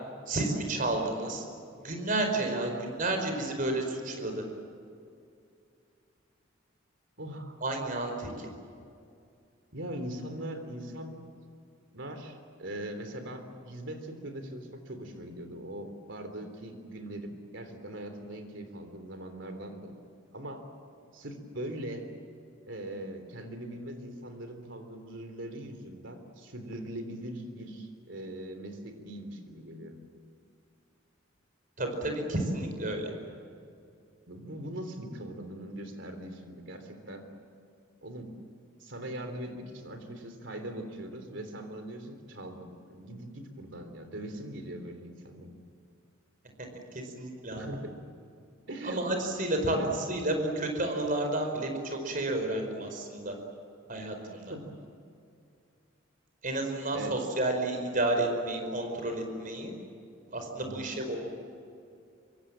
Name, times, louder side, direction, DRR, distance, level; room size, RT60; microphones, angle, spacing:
voice 1, 0.3-1.4 1.8-4.4 7.6-8.5 31.8-33.1 46.9-47.7 48.8-49.8 50.1-53.3 53.9-54.5 56.4-59.7 60.3-61.2, right 2 dB, 45° right, 4 dB, 4.8 m, -31 dB
voice 2, 7.2-7.5 9.7-11.2 11.9-20.0 20.3-20.7 21.1-22.1 22.7-30.0 34.3-37.3 38.0-38.3 38.8-45.5 47.5-47.9 48.7-49.0 49.6-50.0 54.5-54.7 56.9-57.1 60.6-60.9, right 1 dB, 65° right, 7 dB, 3.6 m, -41 dB
26.0 x 24.5 x 7.6 m, 2.4 s
head